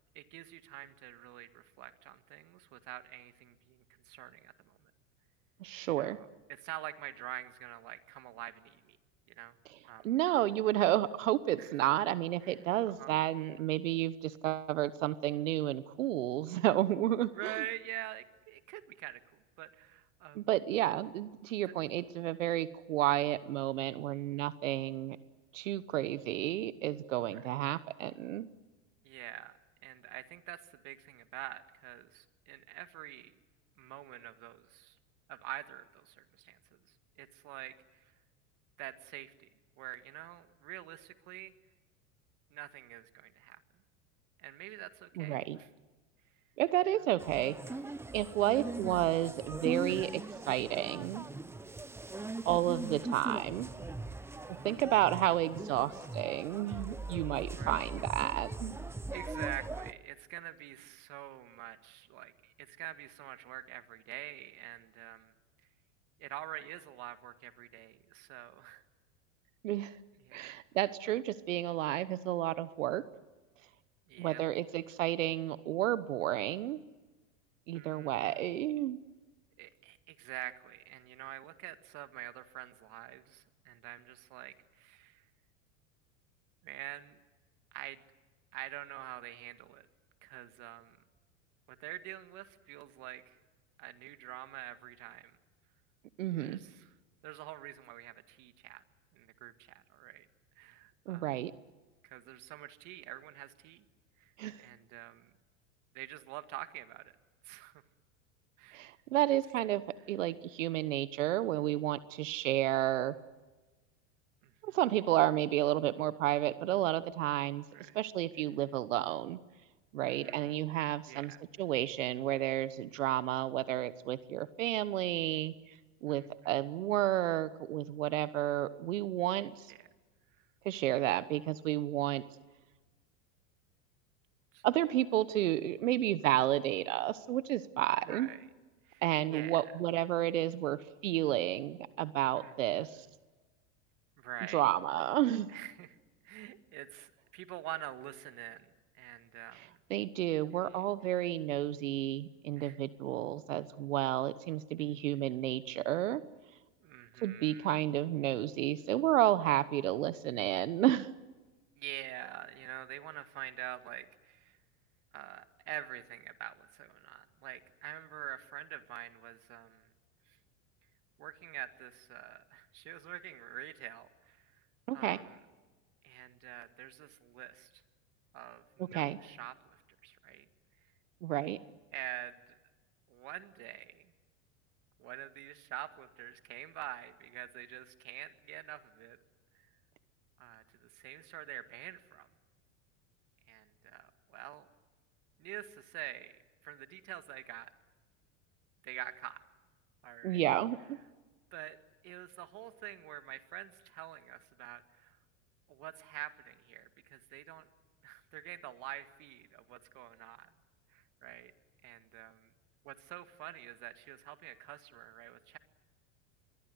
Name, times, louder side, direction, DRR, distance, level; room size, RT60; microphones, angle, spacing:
voice 1, 0.1-4.9 6.0-9.0 9.4-9.5 9.9-10.1 11.6-11.9 12.4-13.3 17.3-19.2 19.6-20.5 21.6-21.7 27.3-27.4 29.0-33.3 33.8-35.0 35.3-38.1 38.8-39.5 39.8-41.5 42.5-43.6 44.4-45.7 46.9-47.0 54.4-54.8 57.5-57.8 59.1-65.3 66.2-68.8 70.2-70.6 74.1-74.4 77.7-78.6 79.6-85.2 86.6-87.2 87.7-88.0 88.5-89.9 90.2-91.0 91.7-93.4 93.8-95.3 96.4-97.0 97.2-98.8 99.1-100.3 100.6-101.3 102.0-103.9 104.2-104.3 104.6-105.3 105.9-107.1 107.4-107.8 108.6-109.0 109.3-109.4 114.4-114.8 117.7-118.0 120.0-120.5 121.1-121.4 126.1-126.5 129.7-129.9 134.5-134.6 138.0-138.5 138.8-139.0 139.3-139.7 142.3-143.0 144.2-144.7 145.5-146.0 146.2-148.7 148.9-149.8 150.6-150.8 152.6-152.8 154.8-155.0 156.8-157.7 161.8-164.6 165.1-169.9 170.3-170.4 171.2-174.6 174.9-175.4 176.0-177.8 178.3-180.5 181.9-182.6 183.1-184.1 185.0-189.2 190.4-192.3 193.5-194.7 195.4-196.3 196.6-197.7 198.8-199.4 200.0-200.4 201.5-201.8 202.0-205.2 205.7-207.7 208.0-210.5 210.9-211.5 211.8-212.5 212.8-215.6, right 17 dB, 55° right, 10 dB, 2.0 m, -46 dB
voice 2, 5.6-6.2 10.0-17.5 20.3-25.2 25.5-28.5 45.2-45.6 46.6-47.6 48.1-50.2 50.5-51.3 52.4-53.7 54.6-58.8 69.6-70.0 70.3-73.0 74.2-76.8 77.7-79.0 96.2-96.6 101.1-101.5 104.4-104.6 108.7-109.8 110.1-113.1 114.6-117.6 117.9-119.4 119.9-121.3 121.6-125.5 126.0-129.7 130.6-132.2 134.6-138.3 139.0-143.1 144.5-145.5 149.5-156.2 157.2-161.1 174.9-175.2 178.8-179.2 181.2-181.6 200.2-201.0, right 14 dB, 85° right, 15 dB, 1.2 m, -31 dB
sound 1, 47.2-59.9, right 3 dB, 5° right, 0.8 m, -41 dB
27.5 x 22.5 x 8.0 m, 1.2 s
supercardioid pair, 110°, 37 cm